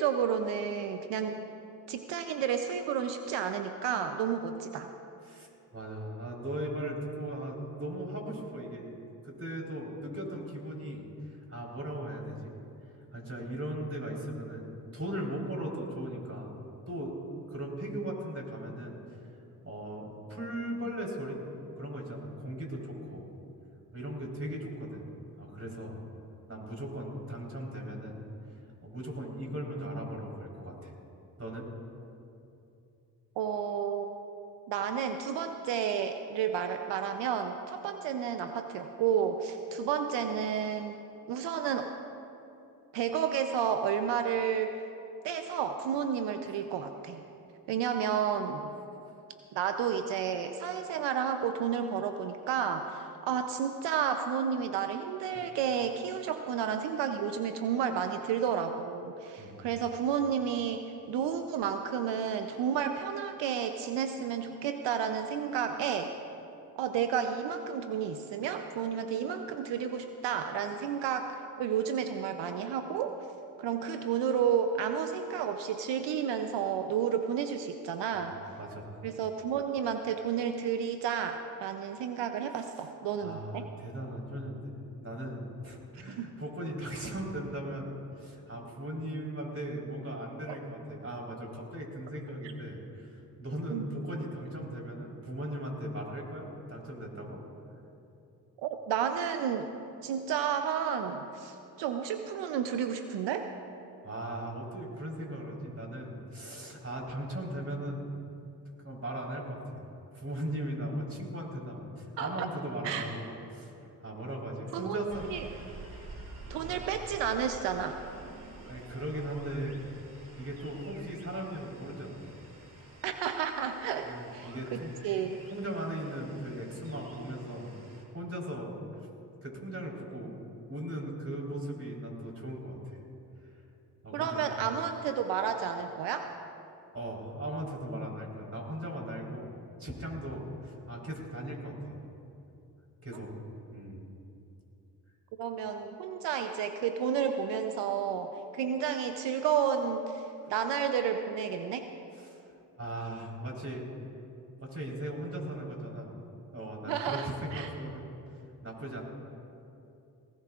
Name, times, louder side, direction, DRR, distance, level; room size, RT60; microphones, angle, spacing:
voice 1, 0.0-1.4 1.9-4.9 33.4-34.1 34.7-41.0 41.3-41.9 42.9-44.7 45.2-47.2 47.7-48.7 49.5-60.8 61.1-66.1 66.8-73.2 73.6-78.4 79.0-83.7 86.1-86.3 90.5-90.6 93.7-93.9 98.6-99.7 100.0-103.5 112.2-112.5 112.8-113.0 114.7-115.5 116.5-118.0 123.0-125.4 134.1-136.3 145.4-151.9 156.9-157.7, right 8 dB, 90° right, 7 dB, 0.6 m, -31 dB
voice 2, 5.2-8.9 9.2-12.5 13.1-16.5 16.9-17.2 17.5-19.0 19.6-21.4 21.8-23.2 23.9-25.0 25.4-26.0 26.5-28.2 28.8-30.9 31.4-31.7 55.3-55.5 59.4-59.7 78.1-78.3 78.6-79.0 83.2-84.7 85.0-97.4 104.0-108.0 108.8-109.8 110.1-113.7 114.0-115.3 116.6-116.8 118.7-119.8 120.4-122.2 124.0-124.9 125.5-127.7 128.1-128.7 129.4-130.4 130.7-133.0 134.0-134.4 136.9-139.5 139.8-141.9 143.0-143.3 143.7-144.0 152.1-154.0 154.6-156.1 156.5-158.1 158.6-159.0, right 1 dB, 35° right, -1 dB, 3.8 m, -38 dB
sound 1, 115.1-128.0, right 2 dB, 50° right, 2.5 m, -49 dB
19.0 x 18.0 x 2.4 m, 2.7 s
supercardioid pair, 45°, 42 cm